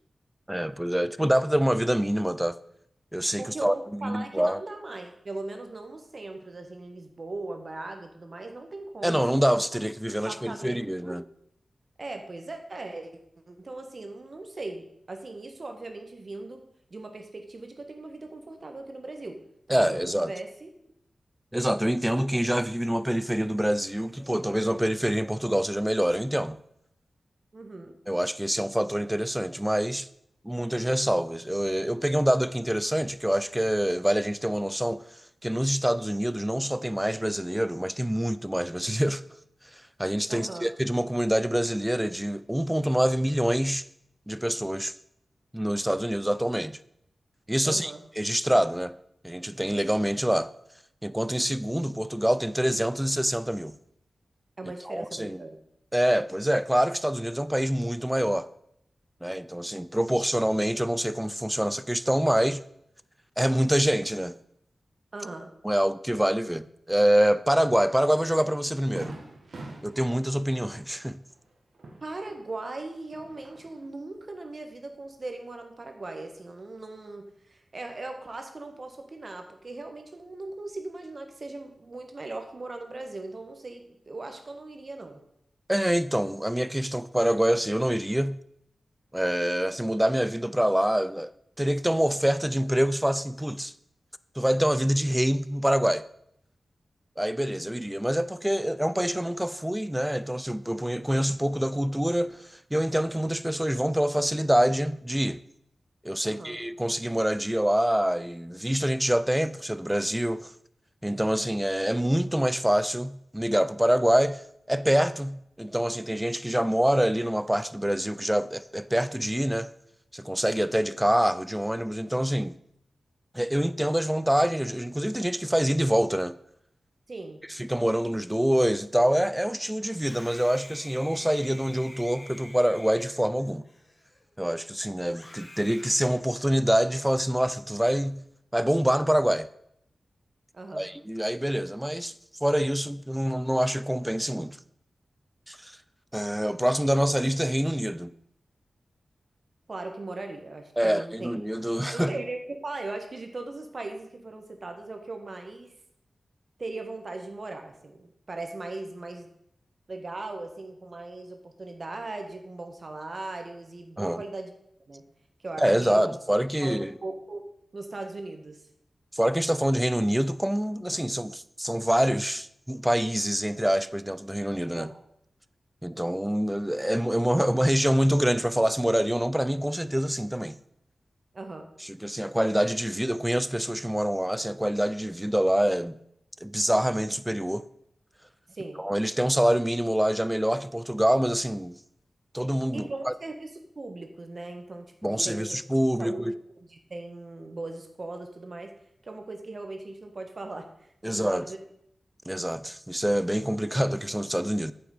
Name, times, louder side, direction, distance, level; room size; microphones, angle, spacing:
voice 1, 0.5-2.6 3.1-4.6 9.0-11.2 19.7-20.3 21.5-26.6 28.1-30.1 30.4-35.0 35.4-39.2 40.0-43.9 44.3-44.9 45.5-46.8 47.5-48.9 49.2-50.5 51.0-53.8 54.9-55.4 55.9-58.5 59.2-62.6 63.4-64.3 65.6-69.2 69.8-71.2 85.7-88.4 89.1-91.3 91.6-93.7 94.4-96.1 97.2-105.4 106.0-110.5 111.0-114.4 114.7-119.7 120.1-122.6 123.3-126.4 127.6-133.7 134.4-138.2 138.5-139.5 140.7-142.1 142.4-144.6 145.5-145.8 146.1-148.1 150.8-152.1 164.0-164.2 165.6-166.9 169.1-174.9 175.8-180.6 181.8-186.0 186.4-187.6 188.8-191.8 192.3-193.1 195.0-196.4 201.0-201.4 202.3-204.7, equal, 10° right, 0.5 m, -26 dB
voice 2, 3.4-9.3 10.2-11.2 12.0-13.2 13.5-16.6 16.9-19.4 19.7-20.7 27.5-28.0 40.3-40.7 47.6-48.0 54.6-55.6 65.1-65.5 72.0-85.2 106.2-106.6 127.1-127.5 140.5-140.9 149.7-151.3 151.9-155.7 156.6-159.3 159.9-164.5 164.9-165.0 165.4-166.1 166.6-167.5 167.7-168.7 174.7-175.0 181.3-181.7 188.5-188.9 192.7-195.6 196.0-196.2 196.6-198.7 199.0-201.6, right 2 dB, 55° right, 1.5 m, -39 dB
Fireworks, 67.9-68.0 68.5-68.6 69.0-72.7 73.0-73.9, right 2 dB, 75° right, 1.8 m, -45 dB
Screaming, 130.0-134.4 135.1-136.8, left 1 dB, 35° left, 2.1 m, -49 dB
9.0 x 6.9 x 4.9 m
cardioid pair, 50°, 0 cm